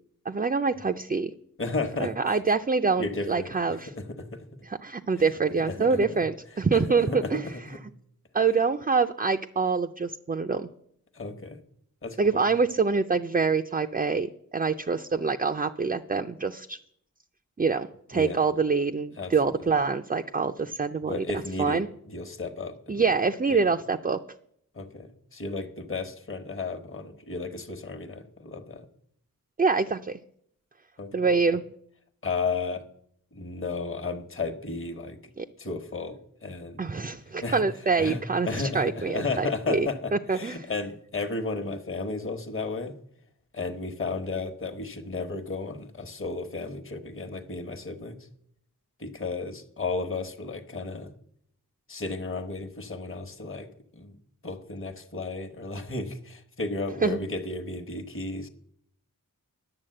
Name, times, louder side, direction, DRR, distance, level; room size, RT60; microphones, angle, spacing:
voice 1, 0.3-1.3 2.0-3.9 4.6-7.5 8.3-10.7 12.2-16.8 17.6-21.3 21.6-21.9 22.9-24.2 29.6-30.2 31.1-31.6 35.4-35.5 36.8-40.7 57.0-57.2, right 4 dB, 25° right, 6 dB, 0.5 m, -25 dB
voice 2, 1.6-2.1 3.0-4.5 5.6-6.1 6.7-7.8 11.1-11.6 12.0-12.4 18.1-18.4 19.2-19.3 21.1-21.8 22.1-23.0 23.5-23.6 24.7-28.8 31.0-31.1 32.2-32.8 33.3-35.2 35.6-36.8 37.4-37.6 38.0-43.0 43.5-48.3 49.0-51.1 51.9-53.7 53.9-54.2 54.4-58.5, left 3 dB, 35° left, 4 dB, 1.1 m, -33 dB
10.5 x 7.3 x 7.7 m, 0.69 s
wide cardioid pair, 70°, 34 cm